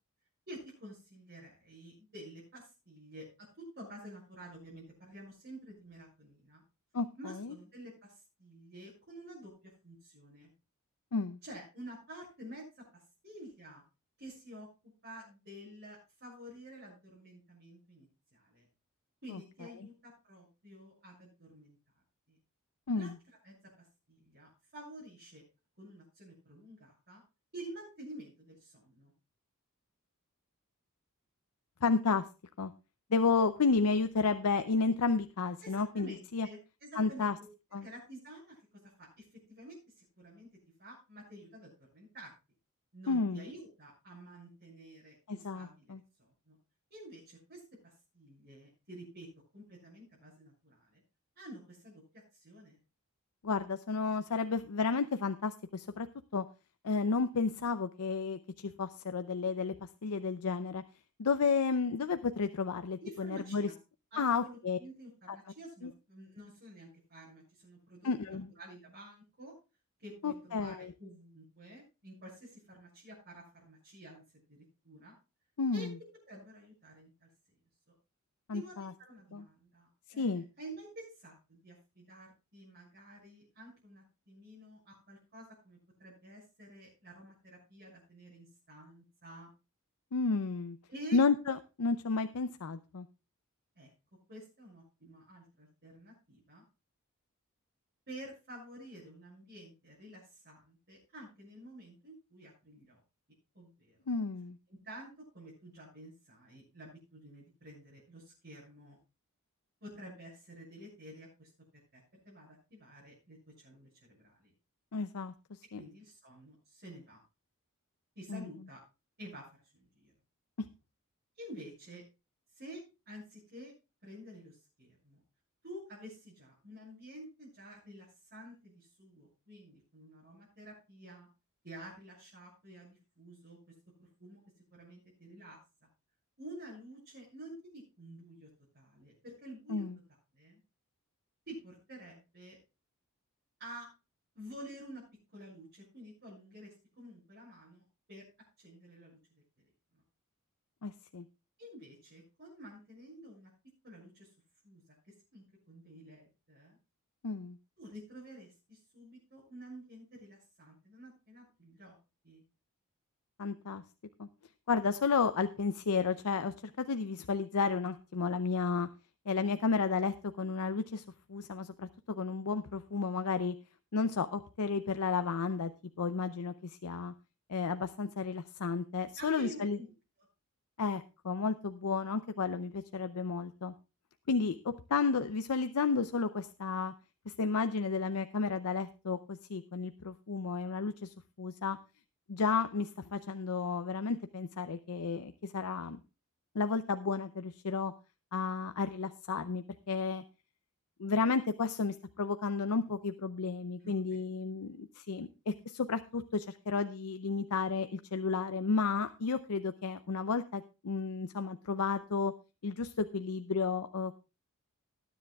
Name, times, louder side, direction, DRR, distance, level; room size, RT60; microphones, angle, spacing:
voice 1, 0.5-3.3 3.6-6.6 7.2-10.5 11.4-13.8 14.2-14.7 15.0-18.7 19.2-21.8 22.3-22.4 22.9-23.1 23.4-25.4 25.8-27.2 27.5-29.1 35.6-37.5 37.8-38.6 39.0-40.5 40.8-42.3 42.9-46.6 46.9-49.3 49.5-51.0 51.4-52.8 63.0-63.8 64.1-69.5 70.0-75.1 75.7-75.9 76.3-77.3 78.5-89.5 90.9-91.2 93.8-93.9 94.3-96.6 98.1-103.0 103.5-104.0 104.7-109.0 109.8-114.5 115.8-117.2 118.1-118.8 119.2-120.1 121.4-122.0 122.5-123.7 124.0-125.2 125.6-131.3 131.6-133.6 134.0-134.4 134.7-135.6 136.4-138.5 138.7-139.9 140.3-140.6 141.5-142.6 143.6-143.9 144.3-145.0 145.3-148.3 148.6-149.4 151.6-153.5 153.8-154.3 154.6-155.0 155.3-156.8 157.8-162.0 162.2-162.4 179.2-179.9 203.8-204.2, right 1 dB, 50° right, -5 dB, 6.4 m, -50 dB
voice 2, 6.9-7.5 11.1-11.4 19.3-19.4 22.9-23.2 31.8-32.3 32.6-32.7 33.1-36.5 37.0-37.3 37.7-37.9 43.1-43.4 45.3-46.0 53.4-56.1 56.3-56.4 56.8-60.8 61.2-63.7 64.2-64.8 65.8-65.9 68.0-68.5 70.2-70.9 75.6-75.9 78.5-78.9 79.3-79.4 80.2-80.4 90.1-90.8 91.1-93.1 104.1-104.6 114.9-115.3 115.7-115.8 118.3-118.5 139.7-140.0 150.8-151.2 157.2-157.6 163.4-163.8 164.2-164.3 164.7-168.9 169.3-171.0 171.3-173.5 173.9-175.7 176.0-177.1 177.5-179.8 180.8-183.7 184.3-186.9 187.3-191.8 192.3-196.0 196.5-197.9 198.3-200.2 201.0-212.3 212.6-214.1, left 4 dB, 85° left, 10 dB, 0.6 m, -32 dB
19.5 x 10.0 x 2.3 m, 0.29 s
head